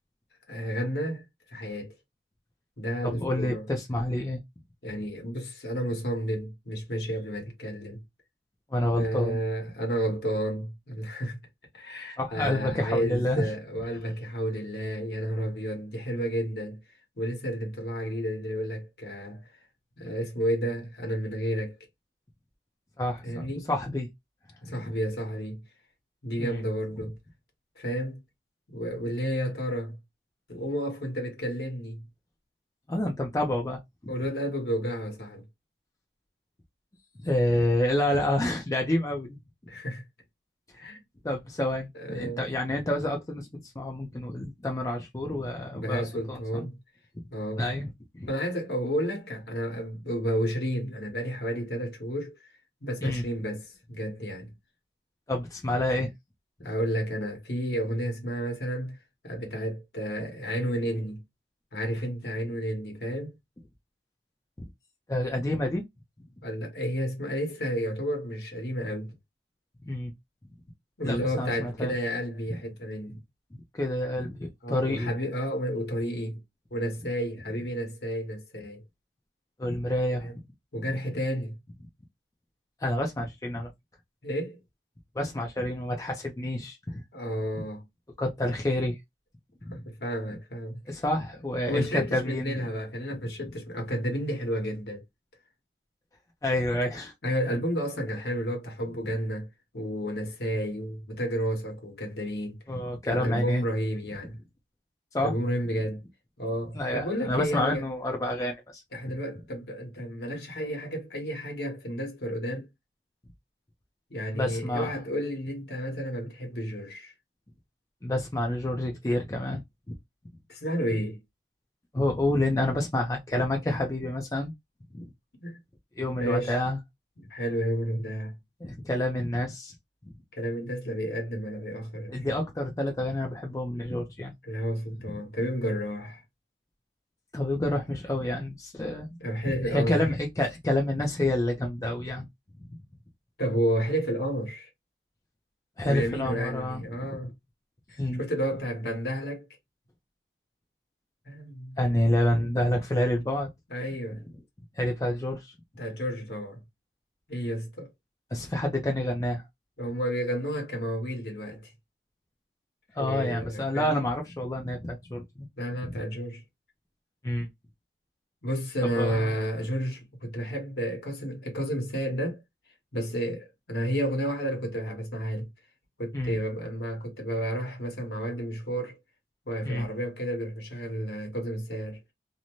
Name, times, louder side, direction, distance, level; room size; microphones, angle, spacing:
voice 1, 0.5-1.9 2.8-3.7 4.8-8.0 9.0-11.4 11.7-16.8 17.2-19.4 20.0-21.8 23.2-23.7 24.6-25.6 26.2-27.1 27.8-28.2 28.7-30.0 30.5-32.0 34.1-35.4 39.7-40.0 40.8-41.0 41.9-42.4 45.7-46.8 47.3-47.7 48.3-52.4 52.8-54.5 56.6-59.0 59.2-61.2 61.7-63.3 66.4-69.1 71.0-73.2 74.6-76.4 76.7-78.8 80.2-80.3 80.7-81.6 84.2-84.6 87.1-87.8 89.7-90.8 91.7-95.0 97.2-99.5 99.7-102.6 103.1-104.4 105.2-106.0 106.4-107.8 108.9-112.7 114.1-117.1 120.5-121.2 125.4-125.6 126.2-126.6 127.2-128.4 130.3-132.1 134.5-136.2 139.1-140.0 143.4-144.7 145.8-147.3 147.9-149.5 151.3-152.0 152.3-152.5 153.7-154.2 155.8-156.6 157.3-157.9 159.8-161.7 163.0-163.9 165.6-166.4 168.4-172.4 172.9-175.5 176.0-179.0 179.5-182.0, equal, 65° left, 1.1 m, -31 dB
voice 2, 3.0-4.4 8.7-9.4 12.2-13.5 23.0-24.1 24.6-24.7 26.4-26.6 32.9-34.1 37.2-39.4 41.2-43.5 43.8-46.6 47.6-47.9 48.2-48.3 53.0-53.2 55.3-56.1 65.1-65.8 69.9-70.1 71.0-71.9 73.7-75.1 79.6-80.3 82.8-83.7 85.2-87.0 88.2-89.0 89.7-89.8 90.9-92.6 96.4-97.1 102.7-103.6 105.1-105.3 106.7-108.8 114.3-115.0 118.0-119.6 121.9-124.5 124.9-125.1 126.0-126.8 128.6-129.7 132.1-134.3 137.3-139.1 139.7-142.3 145.8-146.8 148.0-148.2 151.8-153.5 154.8-155.5 158.3-159.4 162.9-165.5 167.2-167.5 169.0-169.3 176.1-176.3 179.7-179.9, left 1 dB, 20° left, 0.5 m, -28 dB
2.6 x 2.1 x 2.9 m
head